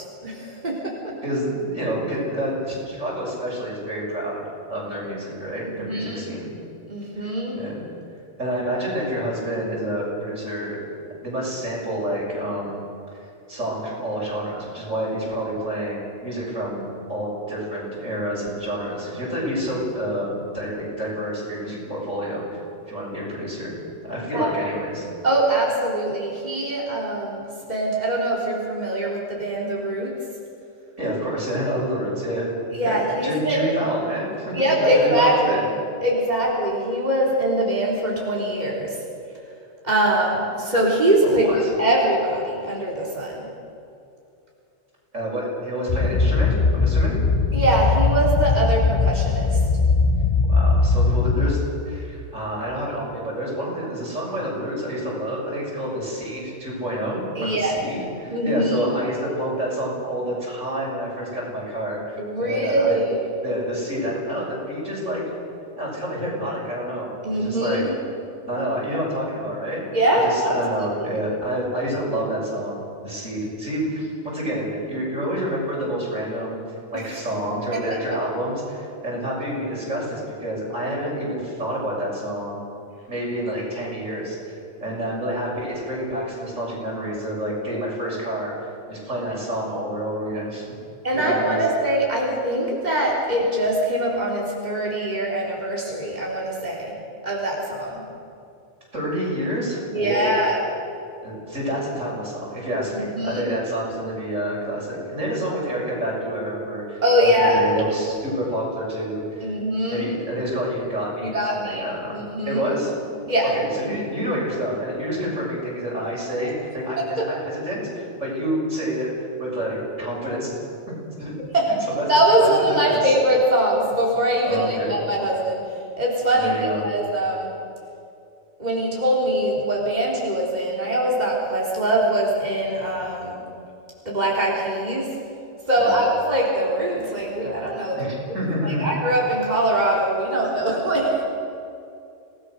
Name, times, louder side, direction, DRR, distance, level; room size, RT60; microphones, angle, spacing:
voice 1, 0.2-1.2 5.6-6.2 6.9-7.6 24.3-24.6 25.2-30.2 32.7-33.6 34.5-35.6 36.0-39.0 39.8-43.5 47.5-49.6 57.4-57.8 58.3-58.9 62.2-63.2 67.2-67.9 69.9-70.6 70.9-71.0 76.9-77.1 91.0-96.9 97.2-98.0 99.9-100.6 103.0-103.5 107.0-107.6 109.4-110.1 111.2-111.8 112.1-112.6 113.3-113.5 121.5-121.7 122.1-125.6 126.0-127.5 128.6-133.4 134.1-135.1 135.7-138.4 138.6-141.2, right 1 dB, 35° right, -4 dB, 3.8 m, -22 dB
voice 2, 1.2-4.4 4.7-6.5 7.2-7.9 8.4-10.8 11.1-12.8 13.5-16.8 17.1-22.6 22.9-23.7 24.0-25.1 31.0-32.5 32.8-35.7 41.2-41.6 45.1-47.2 50.5-51.6 51.9-62.9 63.4-65.2 65.8-67.8 68.5-69.8 70.2-76.6 76.9-82.6 83.1-84.6 84.8-88.5 88.9-90.6 91.1-91.7 98.9-100.4 101.2-109.5 109.8-112.9 113.4-119.1 119.4-120.5 121.2-121.3 121.9-122.0 122.4-123.1 124.4-125.0 126.3-126.8 135.8-136.0 138.0-138.9, equal, 85° right, -4 dB, 7.4 m, -28 dB
sound 1, 45.9-51.5, left 4 dB, 35° left, 0.7 m, -19 dB
27.0 x 19.0 x 6.6 m, 2.6 s
omnidirectional pair, 1.3 m